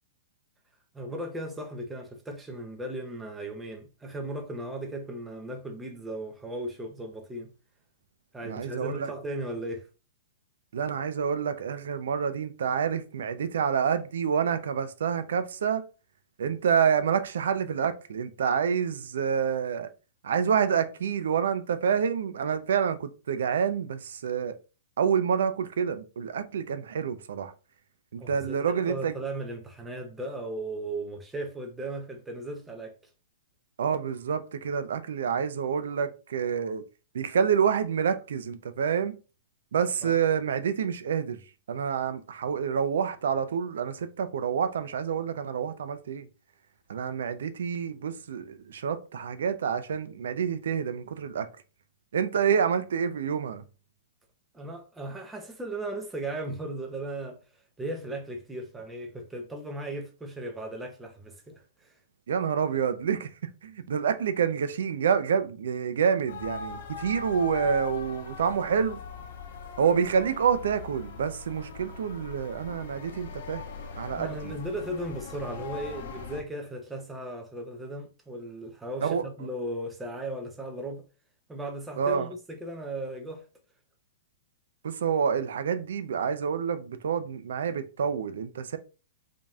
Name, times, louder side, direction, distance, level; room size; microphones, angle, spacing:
voice 1, 0.9-7.5 8.3-9.9 28.2-32.9 40.0-40.1 54.5-57.4 57.8-61.9 74.2-81.1 81.5-83.4, right 1 dB, 5° right, 0.6 m, -36 dB
voice 2, 8.4-9.1 10.7-15.8 16.4-19.9 20.2-24.6 25.0-27.5 28.1-29.2 33.8-36.8 37.1-39.2 39.7-46.3 46.9-51.5 52.1-53.6 62.3-69.0 69.8-73.6 74.0-74.5 79.0-79.2 82.0-82.3 84.8-88.8, right 7 dB, 80° right, 0.5 m, -28 dB
sound 1, 66.3-76.4, left 5 dB, 55° left, 0.8 m, -41 dB
5.0 x 2.7 x 2.4 m
hypercardioid pair, 165°, 0 cm